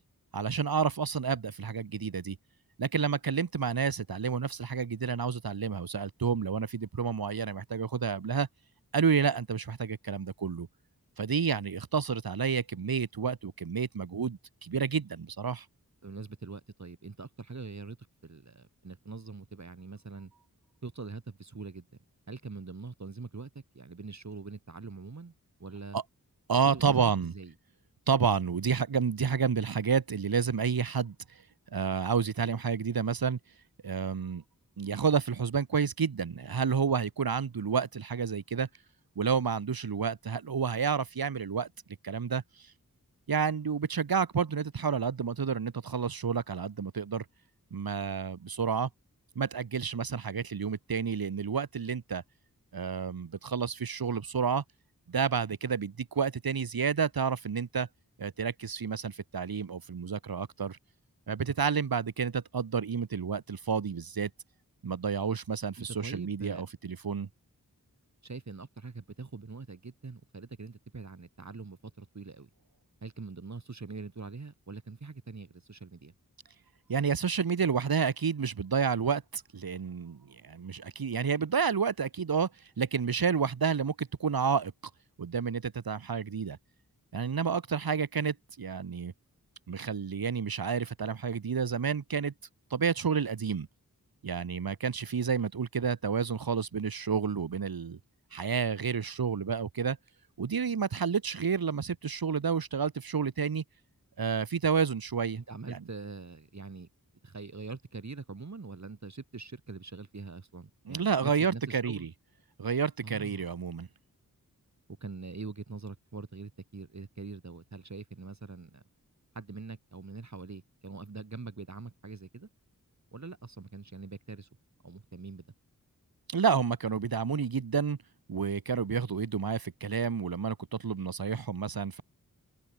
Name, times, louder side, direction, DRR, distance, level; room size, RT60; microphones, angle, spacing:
voice 1, 0.3-2.4 2.8-8.5 8.9-10.7 11.2-15.6 25.9-26.0 26.5-27.3 28.1-31.1 31.7-33.4 33.8-34.4 34.8-38.7 39.2-41.7 42.0-42.4 43.3-47.2 47.7-48.9 49.3-52.2 52.7-54.6 55.1-57.9 58.2-60.8 61.3-64.3 64.8-67.3 76.9-82.5 82.8-84.7 85.2-86.6 87.1-89.1 89.7-92.3 92.7-93.7 94.2-98.0 98.3-100.0 100.4-103.6 104.2-105.4 105.7-105.8 110.9-112.1 112.6-113.9 126.3-128.0 128.3-132.0, right 6 dB, 80° right, 1.4 m, -30 dB
voice 2, 16.0-20.3 20.8-21.9 22.3-25.3 25.6-26.0 26.7-27.5 65.8-66.7 68.2-72.5 73.0-76.1 105.3-106.9 107.2-112.1 113.0-113.6 115.0-118.8 119.3-122.5 123.1-124.5 124.8-125.4, right 4 dB, 50° right, 2.1 m, -43 dB
open air
wide cardioid pair, 75°, 35 cm